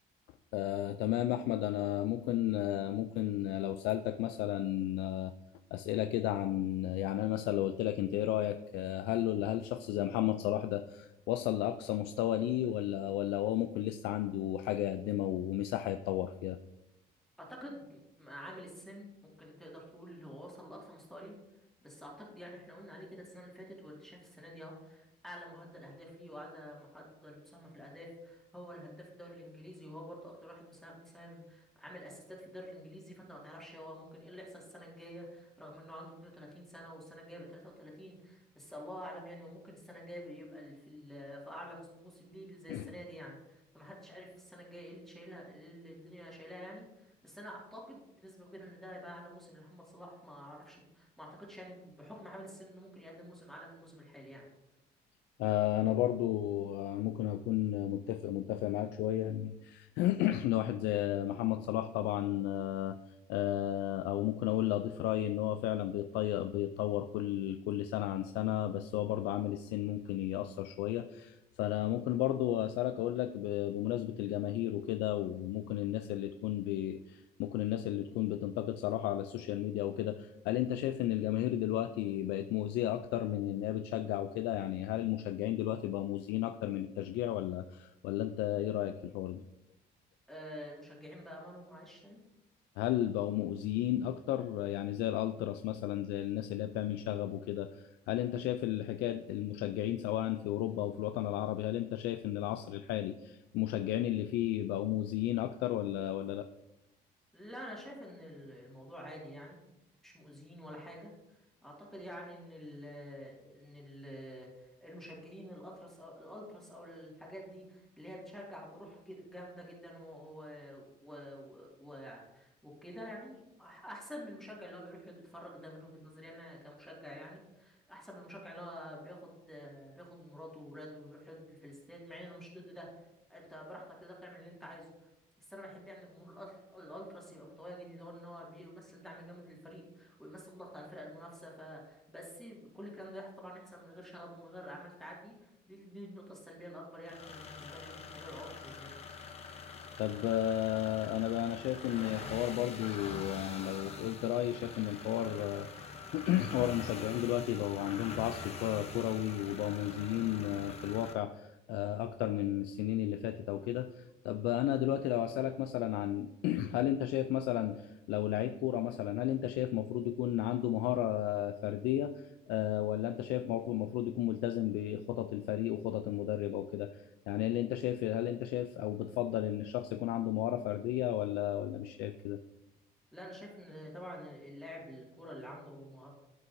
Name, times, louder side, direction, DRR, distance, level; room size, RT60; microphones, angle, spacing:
voice 1, 0.5-5.3 5.7-16.6 42.7-42.8 55.4-63.0 63.3-89.4 92.8-106.5 150.0-182.4, left 13 dB, 85° left, 8 dB, 0.4 m, -33 dB
voice 2, 17.4-21.3 21.8-54.5 90.3-92.2 107.3-109.6 110.0-135.1 135.4-148.9 183.1-186.1, equal, ahead, -4 dB, 2.1 m, -49 dB
sound 1, 147.0-161.1, left 5 dB, 40° left, 0.8 m, -45 dB
13.0 x 4.4 x 2.7 m, 0.89 s
cardioid pair, 110°, 17 cm